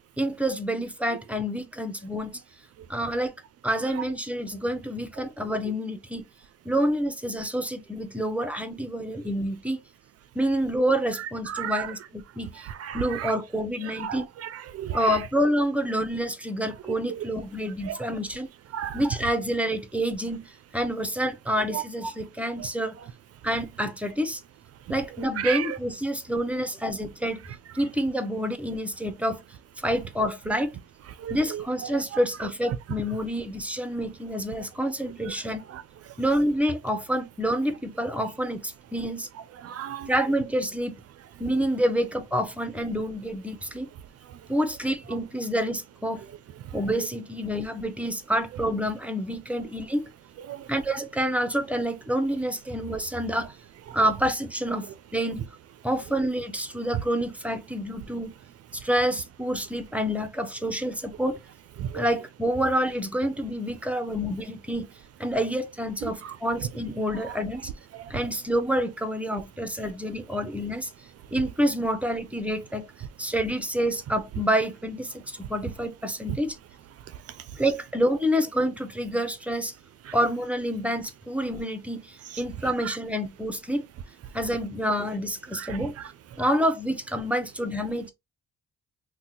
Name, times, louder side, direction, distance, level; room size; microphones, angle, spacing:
voice 1, 0.2-2.3 2.9-3.3 3.6-6.2 6.6-9.8 10.4-12.7 12.9-14.3 14.9-18.5 18.9-23.0 23.4-24.4 24.9-27.4 27.7-29.4 29.8-30.7 31.3-35.6 36.2-39.3 40.1-40.9 41.4-43.9 44.5-46.2 46.7-50.1 50.7-53.5 53.9-55.4 55.8-58.3 58.7-61.4 61.9-64.9 65.2-67.7 68.1-70.9 71.3-72.9 73.2-76.5 77.6-79.7 80.1-83.8 84.3-85.9 86.4-88.1, equal, 5° right, 0.6 m, -28 dB
voice 2, 11.2-12.0 12.6-13.4 13.8-15.3 16.8-17.2 17.8-18.1 18.7-19.0 21.7-21.8 22.6-22.7 23.0-23.1 24.8-25.8 27.4-27.6 31.1-32.2 35.2-36.2 39.6-40.1 44.2-44.5 45.1-45.2 46.6-47.1 50.4-50.7 53.9-54.0 56.9-57.0 58.7-58.9 61.8-62.1 66.0-66.7 67.1-67.4 67.9-68.2 75.4-75.5 76.3-76.4 76.9-77.6 80.0-80.2 82.2-83.0 84.3-84.4 85.5-86.5, right 10 dB, 55° right, 0.4 m, -36 dB
2.7 x 2.1 x 3.8 m
cardioid pair, 90°, 30 cm